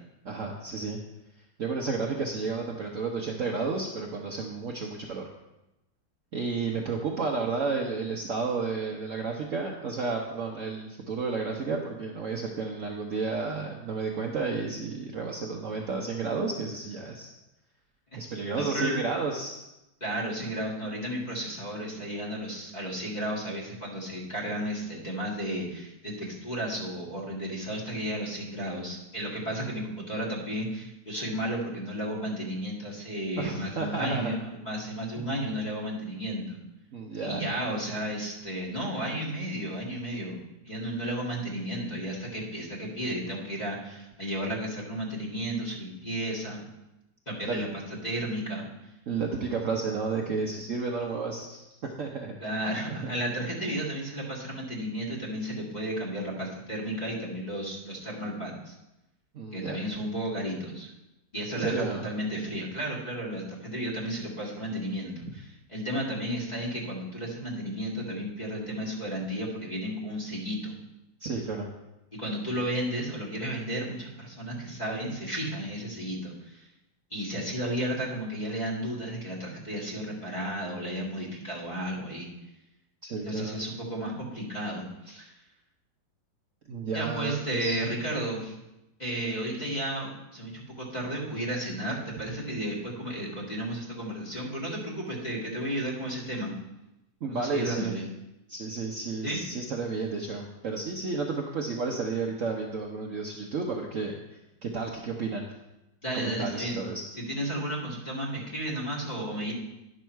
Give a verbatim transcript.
Ajá, sí, sí. Yo con esa gráfica sí llega a una temperatura de ochenta grados, pero cuando hace mucho, mucho calor. Y me preocupa, la verdad, el, el estado de, de la gráfica, o sea, perdón, el futuro de la gráfica, porque no vaya a ser que en algún día no me dé cuenta y si rebase los noventa a cien grados, que eso sí ya es, es No, peligroso, cien pero grados. claro, cien grados. No, ahorita mi procesador está llegando a los, a los cien grados a veces cuando se cargan este, temas de, de texturas o, o renderizado está que llega a los cien grados. Eh, lo que pasa es que mi computadora también, yo soy malo porque no le hago mantenimiento hace más de un año, más, hace más de un año no le hago mantenimiento. Y Ya, ya, o sea, este, no, año y medio, año y medio, ya no, no le hago mantenimiento, ya hasta que, hasta que pide, tengo que ir a, a llevarla a hacerle un mantenimiento, su limpieza, cambiarle la la, pasta térmica. la típica frase, ¿no? De que si sirve, no lo muevas. La, a la tarjeta de video también se le puede hacer mantenimiento y también se le puede cambiar la pasta térmica y también los, los thermal pads, Mm, que Ya. también son un poco caritos. Y eso ¿En la deja serio? totalmente fría. Claro, claro, la tarjeta de video también se le puede hacer mantenimiento. El tema también está en que cuando tú le haces mantenimiento también pierde el tema de su garantía porque vienen con un sellito. Sí, claro. Y cuando tú lo vendes o lo quieres vender, muchas personas que saben se fijan en ese sellito. Y si ha sido abierta, como que ya le dan dudas de que la tarjeta haya sido reparada o le hayan modificado algo ahí. Sí, Entonces claro. es un poco más complicado. Ya Ya, pues, este, pues. Ricardo, eh, ahorita ya se me ha hecho un poco tarde, voy a ir a cenar. ¿Te parece que después come- eh, continuamos esta conversación? Pero no te preocupes, te- que te voy a ayudar con ese tema. Vamos a ir Vale, sí. dándole. Sí, sí, sí, ¿Sí? sí estaría bien, de hecho. Pero sí, sí, no te preocupes, igual estaré ahorita viendo algunos videos en YouTube a ver qué, qué tal, qué, qué opinan, Dale, dale, está comentarios y todo bien. eso. Si tienes alguna consulta más, me escribes nomás o, o me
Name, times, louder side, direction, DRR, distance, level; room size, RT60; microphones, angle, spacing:
voice 1, 0.2-1.0 1.6-5.3 6.3-17.3 18.1-19.7 33.4-34.3 35.2-35.3 36.9-37.5 47.5-47.6 49.1-52.4 52.7-52.8 53.6-53.8 59.3-59.8 61.6-62.0 71.2-71.7 83.0-83.6 86.7-87.8 97.2-97.9 98.5-105.5 106.1-107.0, right 4 dB, 55° right, 0 dB, 1.0 m, -32 dB
voice 2, 18.6-19.0 20.0-36.6 37.2-40.4 40.6-46.7 47.3-48.7 52.4-58.7 59.5-60.9 61.3-70.7 72.1-76.7 77.1-82.3 83.2-85.3 86.9-88.5 89.0-96.5 97.2-98.0 99.2-99.4 106.0-106.8 107.2-109.5, right 1 dB, 25° left, -6 dB, 2.1 m, -33 dB
10.5 x 6.3 x 4.5 m, 0.93 s
omnidirectional pair, 2.0 m